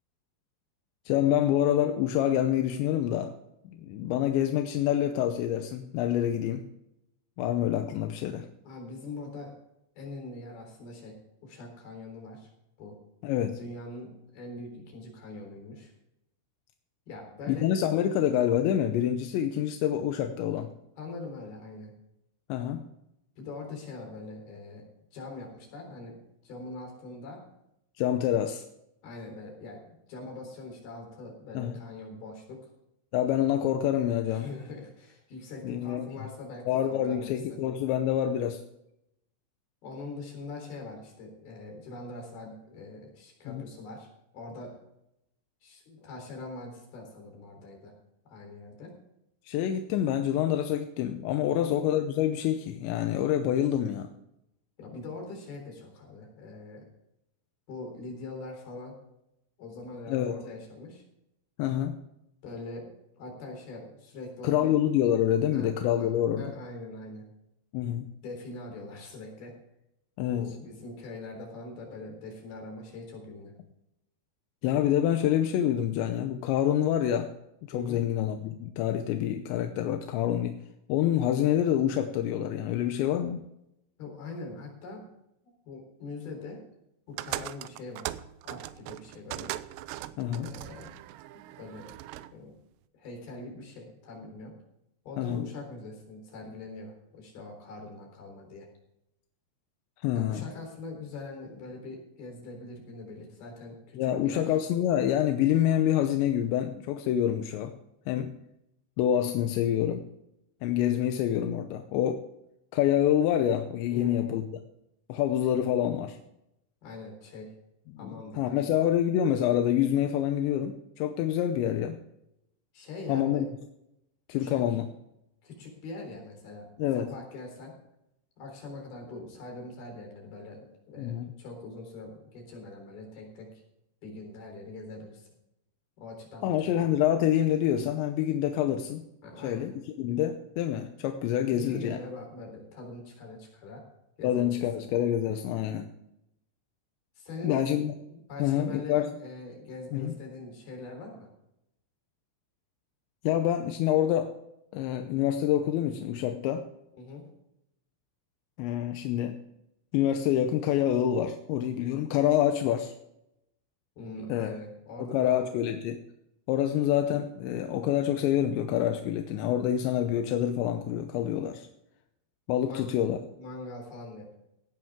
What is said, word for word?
Can ben bu aralar Uşak'a gelmeyi düşünüyorum da bana gezmek için nereleri tavsiye edersin? Nerelere gideyim? Var mı öyle aklında bir şeyler? Abi bizim burada en ünlü yer aslında şey Uşak Kanyonu var. Bu Evet. dünyanın en büyük ikinci kanyonuymuş. Ya Bir böyle tanesi Amerika'da galiba değil mi? Birincisi, ikincisi de bu Uşak'ta olan. sanırım öyle aynı. Hı hı. Bir de orada şey var böyle e, cam yapmışlar. Hani camın altında Cam teras. aynen böyle yani cama basıyorsun işte altı Hı böyle hı. kanyon boşluk. Ya ben ona korkarım ya Can. Yükseklik Bilmiyorum korkun ki. varsa belki Var var, yükseklik korkabilirsin. korkusu bende var biraz. Onun dışında şey var işte e, Cilandrasa var, e, Hı hı. köprüsü var. Orada ş- Taşdelen Vadisi de sanırım oradaydı. Aynı yerde. Şeye gittim ben, Cilandras'a gittim. Ama orası o kadar güzel bir şey ki. Yani oraya bayıldım ya. Ya bir de orada şey de çok abi. E, bu Lidyalılar falan o zaman herhalde orada Evet. yaşamış. Hı hı. Böyle hatta şey sürekli orada Kral yolu diyorlar oraya değil mi? Bir de ha, kral a- yolu var ha, orada. aynen aynen. Hı hı. Define arıyorlar sürekli. Bu Evet. bizim köylerde falan da böyle define arama şeyi çok ünlü. Ya bir de ben şöyle bir şey duydum Can ya. Bu Karun var ya, Hı çok hı. zengin olan bir tarihte bir karakter var. Karun diye. Onun hazineleri de Uşak'ta diyorlar yani. Öyle bir şey var mı? Ya, aynen hatta bu müzede bu Karun'un bir şey var. At gibi bir şey böyle. Hı hı. Ee, böyle e, heykel gibi bir şey. Tam bilmiyorum. Hı O da hı. Uşak Müzesi'nde sergileniyor. O işte o Karun'dan kalma diye. Ya Hı. Uşak aslında güzel hani böyle bir gezilebilir günübirlik. Zaten Ya küçük bir Uşak yer. aslında yani bilinmeyen bir hazine gibi. Ben çok seviyorum Uşak'ı. Hem doğasını seviyorum. Hem gezmeyi seviyorum orada. O Kaya var ya, o yeni Hmm, yapıldı. Havuzları falan var. aynen şey. Hamam da Ha var. mesela oraya gidiyorum, mesela arada yüzmeye falan gidiyorum. Çok da güzel bir yer ya. Şey ya bir Hamamı, de Türk Uşak hamamı. küçük bir yer ya mesela. Evet. Sabah gelsen akşama kadar bu saydığımız her yerleri böyle Hı e, hı. çok uzun süre geçirmeden böyle tek tek bir günde her yeri gezebilirsin. O açıdan Ama şöyle mükemmel. hani rahat edeyim de diyorsan hani bir günde kalırsın. Ha, Şöyle aynen. iki günde değil mi? Çok güzel İki gezilir yani. günde bak böyle tadını çıkara çıkara Tadını çıkar gezebilirsin. çıkar gezersin aynen. Ben Senin şimdi hı başka hı, ilk böyle baş, e, hı gezmeyi hı. istediğin şeyler var mı? Ya ben şimdi orada e, üniversitede okuduğum için Uşak'ta Hı hı. e, şimdi üniversiteye yakın Kaya var. Orayı biliyorum. Karaağaç var. Hmm, E, aynen. O Orada da Karaağaç Göleti. Orasını zaten e, o kadar çok seviyorum ki o Karaağaç Göleti'ni. Orada insanlar bir çadır falan kuruyor, kalıyorlar. Balık man- tutuyorlar. mangal falan da yapıyor.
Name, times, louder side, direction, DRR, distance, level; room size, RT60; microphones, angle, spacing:
voice 1, 1.1-3.3 3.7-6.7 7.4-8.5 13.2-13.6 17.5-20.7 22.5-22.8 28.0-28.6 31.5-31.7 33.1-34.5 35.6-36.1 36.7-38.6 43.5-43.6 49.5-54.1 60.1-60.4 61.6-62.0 64.4-66.4 67.7-68.1 70.2-70.5 74.6-77.3 77.7-80.6 80.9-83.4 90.2-90.5 95.2-95.4 100.0-100.5 104.0-107.7 108.1-108.4 109.0-110.1 110.6-112.2 112.7-114.4 115.1-116.2 117.9-118.1 118.4-122.0 123.1-123.5 124.3-124.8 126.8-127.1 131.0-131.3 136.4-139.0 139.4-139.7 140.0-142.0 144.2-145.9 147.4-147.9 148.4-149.1 149.9-150.1 153.2-154.3 154.7-156.7 158.6-159.4 159.9-162.9 164.3-164.6 165.0-166.0 166.5-171.7 172.5-173.2, left 11 dB, 80° left, 6 dB, 2.8 m, -27 dB
voice 2, 8.6-9.5 10.0-12.5 12.8-13.0 13.6-15.9 17.1-17.8 21.0-21.9 23.4-24.8 25.1-26.2 26.4-27.4 29.0-32.6 34.3-37.6 39.8-44.1 44.3-44.8 45.6-47.9 48.3-48.9 51.4-51.8 54.8-56.9 57.7-59.0 59.6-61.0 62.4-64.7 65.5-66.1 66.4-67.3 68.2-69.5 70.4-73.5 77.7-78.0 84.0-85.0 85.7-86.6 87.1-88.1 88.4-89.5 90.3-90.9 91.3-91.9 92.3-92.6 92.9-94.5 95.1-98.7 100.1-104.4 113.9-114.3 116.8-117.5 118.0-118.6 122.7-123.5 124.3-124.6 125.4-126.7 127.0-127.7 128.4-133.5 134.0-135.3 136.0-136.9 139.2-139.7 141.7-143.8 144.2-144.6 147.2-147.8 148.1-151.3 156.9-157.2 164.0-165.4 166.6-166.8 172.6-172.9 173.4-174.3, left 3 dB, 50° left, 1 dB, 5.3 m, -42 dB
sound 1, 87.2-92.3, right 15 dB, 85° right, 3.1 m, -39 dB
17.0 x 11.0 x 3.7 m, 0.82 s
omnidirectional pair, 5.7 m